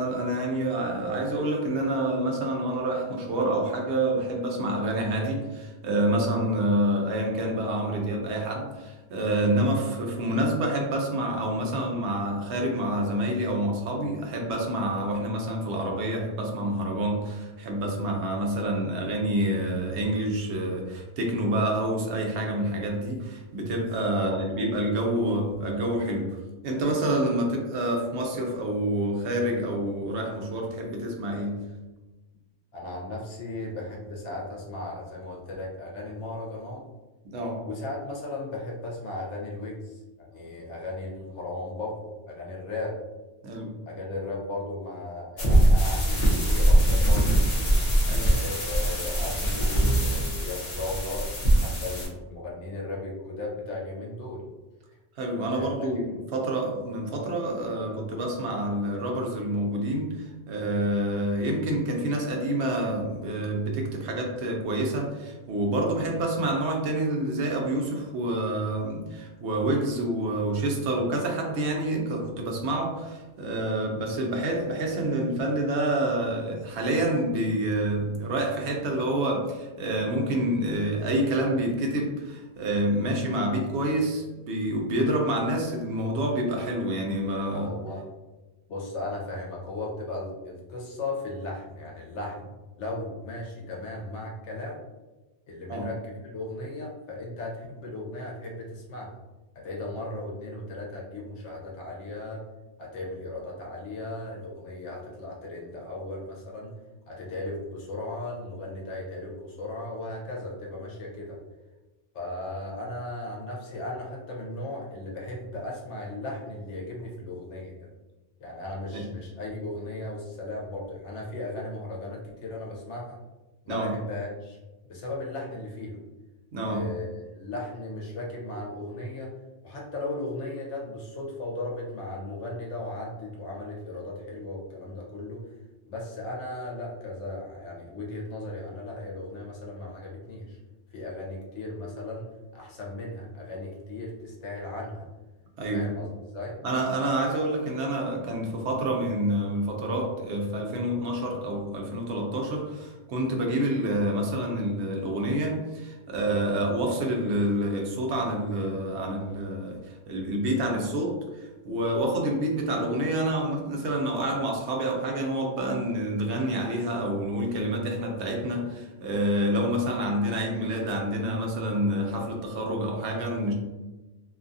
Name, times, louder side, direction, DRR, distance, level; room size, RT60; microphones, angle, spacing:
voice 1, 0.0-26.4 26.6-31.6 37.2-37.7 43.4-43.8 48.1-48.4 55.2-87.7 95.7-95.9 118.9-119.1 123.7-124.0 126.5-126.9 145.6-145.9 146.6-173.5, right 1 dB, 70° right, 1 dB, 0.9 m, -28 dB
voice 2, 24.1-24.7 32.7-36.8 37.6-43.0 43.9-47.3 48.2-54.5 55.5-55.9 56.2-56.3 87.5-88.1 88.7-94.8 95.5-99.1 99.5-102.4 102.8-106.7 107.1-111.4 112.1-117.9 118.4-123.2 123.6-124.6 124.9-126.0 126.6-129.3 129.6-135.5 135.9-140.6 140.9-142.3 142.5-145.1 145.7-146.1 146.3-146.6, left 2 dB, 80° left, -2 dB, 1.0 m, -36 dB
sound 1, 45.4-52.1, right 1 dB, 50° left, 0.7 m, -22 dB
2.7 x 2.3 x 2.5 m, 1.1 s
omnidirectional pair, 1.2 m